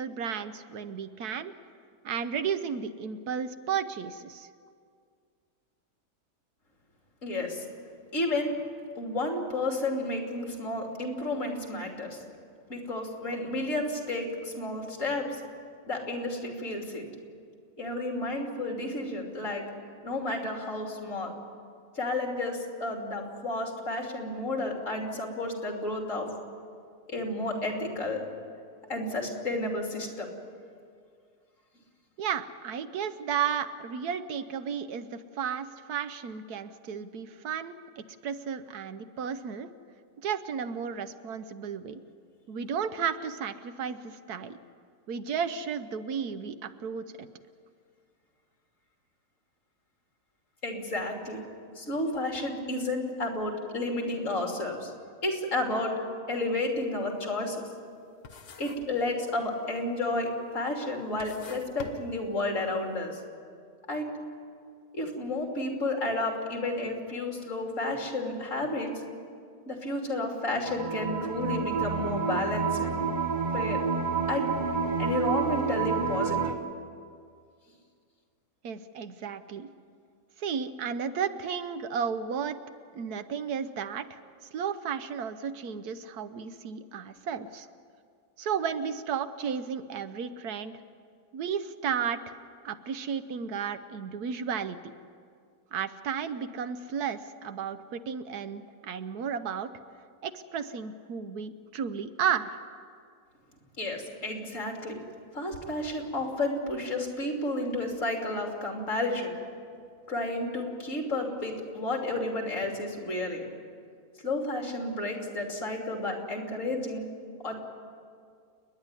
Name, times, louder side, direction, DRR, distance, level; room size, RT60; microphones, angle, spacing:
voice 1, 0.0-1.5 2.0-4.5 32.2-39.7 40.2-42.0 42.5-44.6 45.1-47.3 78.6-79.7 80.4-82.6 82.9-84.2 84.5-87.7 88.4-90.8 91.3-92.3 92.6-94.8 95.7-99.7 100.2-102.6, right 7 dB, 75° right, 11 dB, 1.3 m, -33 dB
voice 2, 7.2-7.7 8.1-8.6 9.0-12.2 12.7-15.4 15.9-17.1 17.8-19.6 20.0-21.3 22.0-26.3 27.1-28.2 28.9-30.3 50.6-51.4 51.7-54.9 55.2-55.9 56.3-57.6 58.6-63.2 63.9-64.2 64.9-68.9 69.7-72.9 73.5-73.8 74.3-74.5 75.0-76.6 103.8-105.0 105.3-109.3 110.1-113.5 114.2-117.1 117.4-117.6, left 2 dB, 55° left, 1 dB, 3.4 m, -31 dB
sound 1, 56.3-56.6 56.9-58.0 58.2-59.0 59.3-59.8 60.5-60.6 61.0-62.7, left 5 dB, 70° left, 1.8 m, -46 dB
sound 2, 70.7-76.5, right 5 dB, 35° right, 1.1 m, -29 dB
30.0 x 10.5 x 9.7 m, 2.2 s
omnidirectional pair, 1.7 m